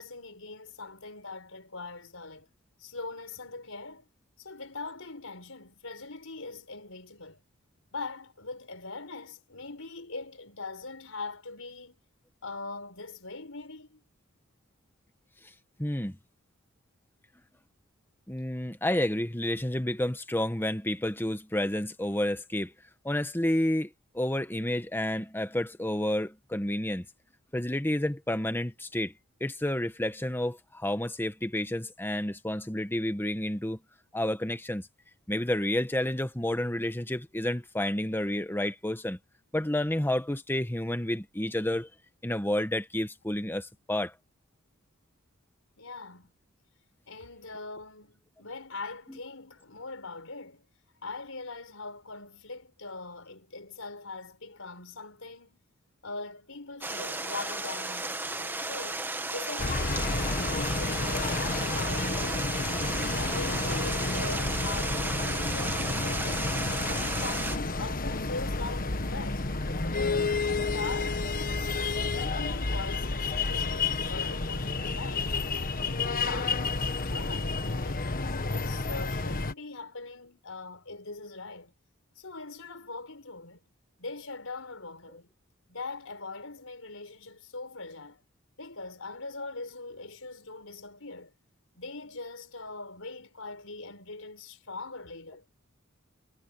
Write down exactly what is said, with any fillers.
focusing against something that requires uh, like slowness and the care. So without the intention, fragility is inevitable. But with awareness, maybe it doesn't have to be um, this way, maybe. Hmm. Mm, I agree. Relationship becomes strong when people choose presence over escape. Honestly, over image and efforts over convenience. Fragility isn't permanent state. It's a reflection of how much safety, patience, and responsibility we bring into our connections. Maybe the real challenge of modern relationships isn't finding the re- right person, but learning how to stay human with each other in a world that keeps pulling us apart. Yeah. And um, when I think more about it, I realize how conflict uh, it itself has become something uh, like people fear rather than understand. So disappointment feels quieter than disrespect, and trust harder than honesty, and trust often feels like threats. So in dark, even uh, voices change uh, emotional depth. And yeah, this uh, shouldn't be happening uh, if this is right. So instead of walking through it, they shut down or walk away. That avoidance makes relationships so fragile because unresolved issue, issues don't disappear. They just uh, wait quietly and pretend stronger later.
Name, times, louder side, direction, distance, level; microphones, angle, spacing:
voice 1, 0.0-2.5 2.8-4.1 4.4-7.4 7.9-12.0 12.4-14.0 45.8-46.3 47.1-50.6 51.0-55.6 56.0-59.0 59.3-62.7 63.2-66.6 66.9-69.4 69.7-71.7 72.2-75.5 75.8-78.1 78.4-81.7 82.1-83.6 84.0-85.3 85.7-88.2 88.6-91.3 91.7-95.4, left 3 dB, 70° left, 6.9 m, -41 dB
voice 2, 15.8-16.2 18.3-22.7 23.0-27.0 27.5-29.1 29.4-33.8 34.1-34.9 35.3-39.2 39.5-41.9 42.2-44.1, left 1 dB, 10° left, 1.2 m, -30 dB
Stream, 56.8-67.6, right 2 dB, 10° right, 1.4 m, -34 dB
sound 1, 59.6-79.5, left 3 dB, 45° left, 1.4 m, -30 dB
head